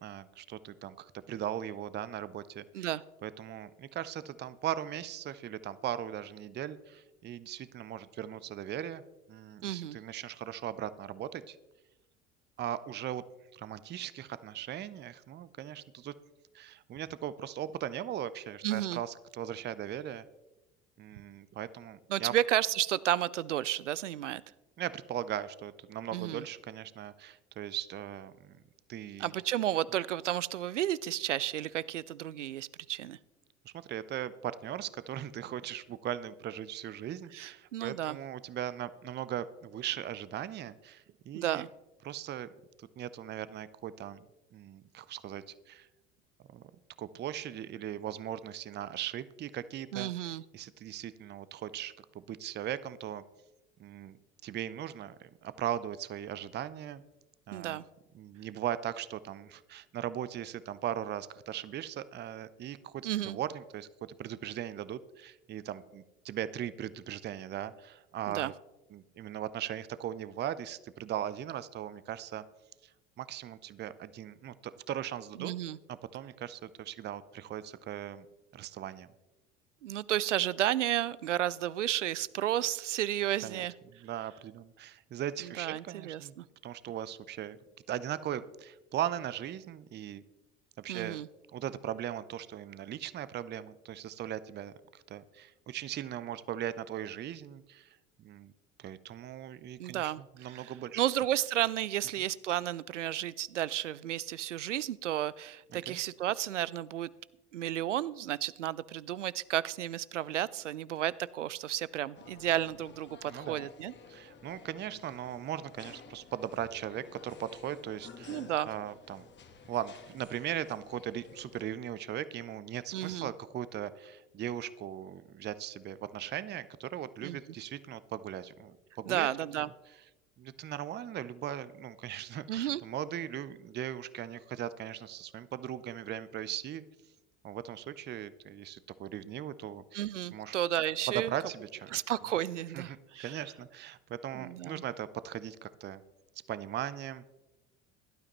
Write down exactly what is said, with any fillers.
а, что ты там как-то предал его, да, на работе. Да. Поэтому, мне кажется, это там пару месяцев или там пару даже недель, и действительно может вернуться доверие, м, если Мгм. ты начнешь хорошо обратно работать. А уже вот в романтических отношениях, ну, конечно, тут, тут у меня такого просто опыта не было вообще, что я Мгм. старался как-то возвращать доверие. М, Поэтому Но я тебе кажется, что там это дольше, да, занимает? ну, я предполагаю, что это намного Мгм. дольше, конечно. То есть, э, м, А ты почему? Вот только потому, что вы видитесь чаще или какие-то другие есть причины? ну, смотри, это партнер, с которым ты хочешь буквально прожить всю жизнь, Ну да, поэтому у тебя на намного выше ожидания. И да. просто тут нету, наверное, какой-то, м, как бы сказать, э, такой площади или возможности на ошибки какие-то. Мгм. Если ты действительно вот хочешь как бы быть человеком, то м, тебе и нужно э, оправдывать свои ожидания. А, Да. Не бывает так, что там на работе, если там пару раз как-то ошибешься, э, и какой-то тебе Мгм. warning, то есть какое-то предупреждение дадут, и там м, тебе три предупреждения, да, а Да. м, именно в отношениях такого не бывает. Если ты предал один раз, то, мне кажется, максимум тебе один, ну, т второй шанс дадут, Мгм. а потом, мне кажется, это всегда вот приходится к, э, расставаниям. Ну, то есть ожидания гораздо выше и спрос серьезнее. Конечно, да, определенно. Из-за этих Да, вещей, конечно, интересно. потому что у вас вообще какие-то одинаковые планы на жизнь, и вообще Мгм. вот эта проблема, то, что именно личная проблема, то есть заставляет тебя как-то очень сильно может повлиять на твою жизнь. М, Поэтому и, Да. конечно, намного больше Но, с другой спрос. стороны, если Мгм. есть планы, например, жить дальше вместе всю жизнь, то таких Окей. ситуаций, наверное, будет миллион. Значит, надо придумать, как с ними справляться. Не бывает такого, что все прям идеально друг другу Ну да. подходят, нет? Ну, конечно, но можно, конечно, просто подобрать человека, который подходит. То есть, Ну да. а, там, ладно, на примере там какой-то ре- супер ревнивый человек, ему нет смысла Мгм. какую-то девушку взять себе в отношения, которая вот любит Мгм. действительно вот погулять. Ну, Да, Погулять да-да. это, это нормально, любая, ну, конечно, Мгм. там молодые лю- девушки, они хотят, конечно, со своими подругами время провести. В этом случае, ты, если ты такой ревнивый, то ты Мгм. можешь То да, ищи подобрать себе кого-то человека. поспокойнее, да. Конечно. Поэтому Да. нужно это подходить как-то с пониманием.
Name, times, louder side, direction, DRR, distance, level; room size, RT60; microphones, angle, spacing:
voice 1, 0.0-2.9 3.2-9.0 9.3-11.6 12.6-13.2 13.5-16.1 16.5-20.2 21.0-22.4 24.8-28.6 28.9-29.3 33.6-41.6 42.0-42.5 42.8-45.9 46.5-46.7 47.0-53.2 53.8-54.2 54.4-57.0 57.5-57.8 58.1-68.5 68.9-72.4 72.8-72.9 73.2-75.5 76.1-78.3 78.5-79.1 83.4-83.7 84.0-86.3 86.6-87.6 87.9-90.2 90.8-91.2 91.5-98.5 98.8-101.0 105.7-106.0 113.2-113.6 114.1-119.2 119.7-129.3 130.4-136.8 137.4-140.6 141.1-142.0 142.7-146.0 146.5-147.2, right 11 dB, 30° right, 16 dB, 0.6 m, -39 dB
voice 2, 9.6-10.0 18.6-19.0 22.1-24.4 26.1-26.4 29.2-33.2 37.3-38.2 41.3-41.7 49.9-50.4 57.5-57.8 63.0-63.4 68.3-68.5 75.4-75.8 79.8-83.7 85.4-86.5 90.9-91.3 99.8-100.2 100.5-107.1 107.5-113.9 118.3-118.7 122.9-123.3 127.2-127.4 129.0-129.7 132.5-132.8 139.9-141.3 141.9-143.4 144.3-144.8, right 12 dB, 80° right, 20 dB, 0.5 m, -32 dB
sound 1, 112.1-121.6, left 5 dB, 30° left, 1.6 m, -53 dB
17.0 x 12.0 x 3.1 m, 1.0 s
figure-of-eight pair, 65°, 36 cm